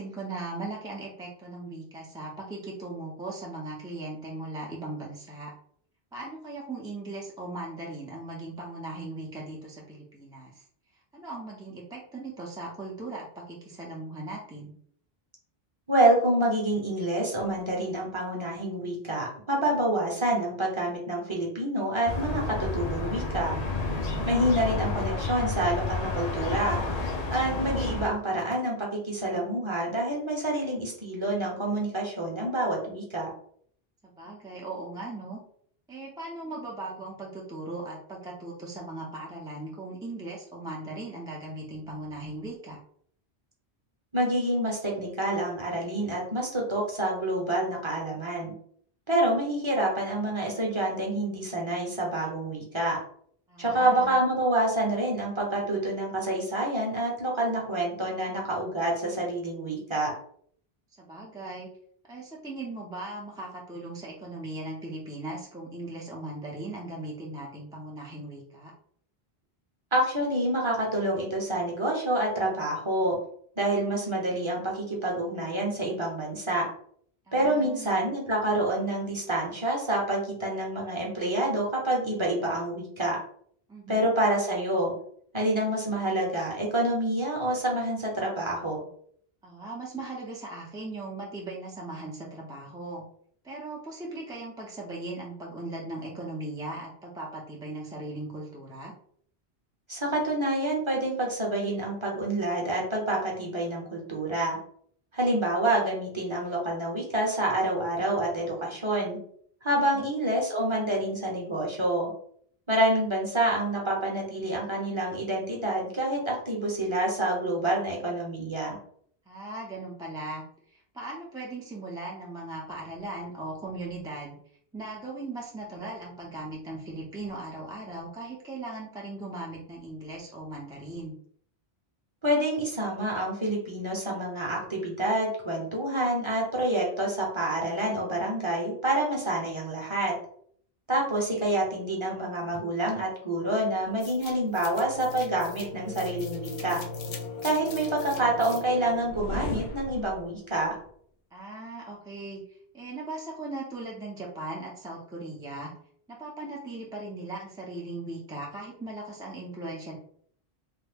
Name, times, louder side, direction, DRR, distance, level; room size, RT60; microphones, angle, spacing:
voice 1, 0.0-5.5 6.1-10.6 11.1-14.7 24.0-24.4 34.2-35.4 35.9-42.8 53.5-54.2 61.0-61.7 62.1-68.7 77.3-77.9 83.7-84.1 89.4-93.0 93.4-98.9 109.8-110.1 119.3-120.4 120.7-124.3 124.7-131.1 141.3-141.4 151.3-155.7 156.1-159.9, right 2 dB, 5° right, -4 dB, 0.4 m, -38 dB
voice 2, 15.9-23.5 24.2-26.8 27.3-33.3 44.1-48.5 49.1-53.0 53.6-60.1 69.9-73.2 73.6-76.7 77.3-83.2 83.9-84.9 85.3-88.8 99.9-104.6 105.1-109.2 109.6-112.1 112.7-118.8 132.2-140.1 140.9-146.8 147.4-150.8, right 1 dB, 30° right, -2 dB, 0.8 m, -27 dB
sound 1, 22.1-28.1, left 3 dB, 45° left, 0.6 m, -30 dB
sound 2, 144.0-150.4, left 3 dB, 85° left, 0.8 m, -37 dB
3.2 x 2.0 x 3.4 m, 0.62 s
omnidirectional pair, 1.0 m